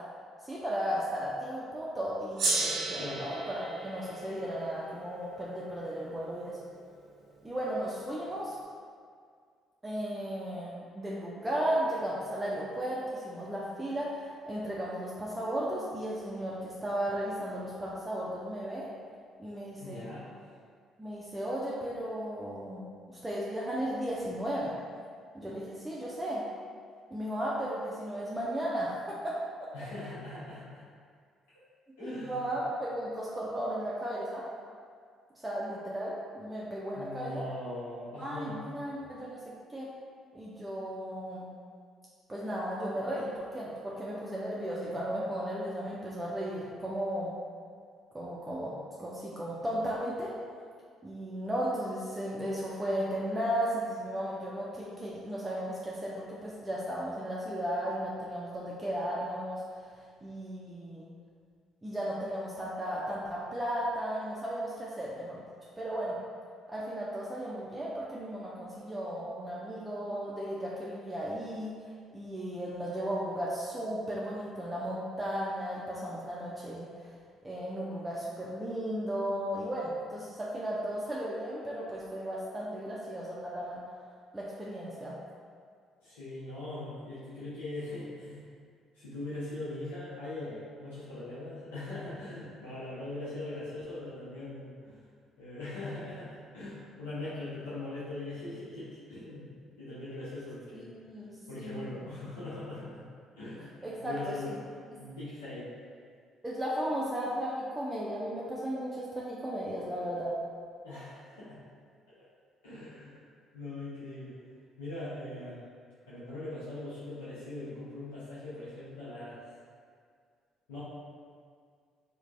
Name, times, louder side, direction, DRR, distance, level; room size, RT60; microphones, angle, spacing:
voice 1, 0.4-6.6 7.4-8.6 9.8-18.9 19.4-20.0 21.0-24.7 25.3-26.4 27.1-29.4 32.0-34.5 35.4-37.4 38.2-39.4 39.7-39.9 40.3-41.5 42.3-47.3 48.1-48.7 49.0-50.3 51.0-59.6 59.9-61.1 61.8-65.4 65.8-66.2 66.7-71.8 72.1-77.1 77.4-83.8 84.3-85.2 100.7-102.1 103.8-104.6 106.4-110.4, equal, 20° right, -6 dB, 0.4 m, -35 dB
Gong, 2.4-7.1, right 2 dB, 65° right, 0.6 m, -35 dB
voice 2, 19.8-20.3 29.7-30.9 32.0-32.4 36.9-39.0 44.9-45.0 86.0-88.4 88.9-95.0 95.4-99.5 99.8-101.1 101.5-103.1 103.3-103.7 104.0-104.5 105.0-105.7 110.8-111.6 112.6-113.2 113.5-114.4 114.8-115.6 116.1-119.4 120.7-120.8, left 2 dB, 85° left, -12 dB, 0.6 m, -41 dB
3.1 x 2.1 x 2.5 m, 2.1 s
hypercardioid pair, 55°, 0 cm